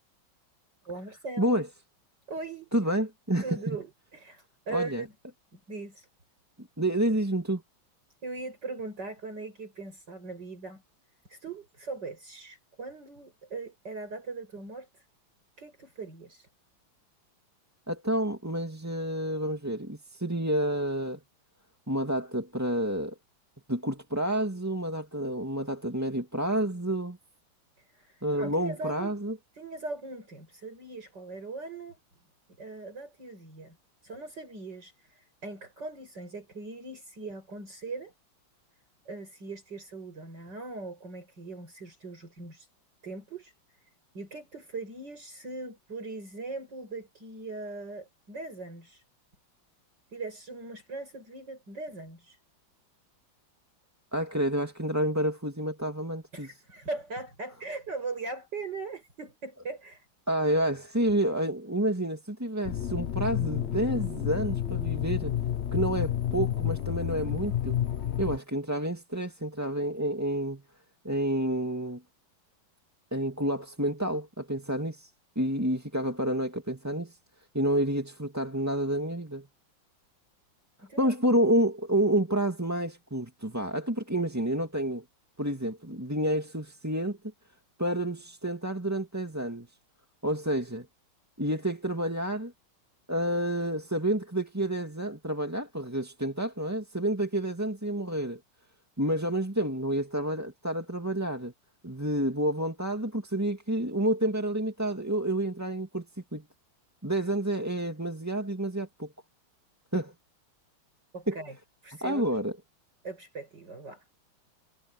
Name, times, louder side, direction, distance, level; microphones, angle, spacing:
voice 1, 0.9-1.6 2.3-2.7 3.4-5.1 5.5-6.1 8.2-10.8 11.3-15.0 15.6-16.5 27.9-29.2 29.6-32.0 32.6-33.8 34.0-38.1 39.1-42.7 43.0-43.5 44.1-49.0 50.1-52.4 56.3-60.1 80.8-81.1 111.1-111.5 111.8-112.3 113.0-114.0, right 3 dB, 55° right, 7.4 m, -40 dB
voice 2, 2.7-3.8 4.7-5.0 6.6-7.6 17.9-21.2 21.9-23.1 23.7-27.2 28.2-29.4 54.1-56.5 60.3-65.4 65.7-67.8 68.2-70.6 71.0-72.0 73.1-75.1 75.4-77.2 77.5-79.5 81.0-85.0 85.4-87.2 87.8-89.7 90.2-90.9 91.4-92.5 93.1-98.4 99.0-101.5 101.8-106.1 106.3-106.4 107.0-109.1 109.9-110.1 111.3-111.4 112.0-112.5, right 1 dB, 10° right, 2.2 m, -29 dB
sound 1, 62.6-68.4, left 11 dB, 60° left, 0.7 m, -30 dB
omnidirectional pair, 2.2 m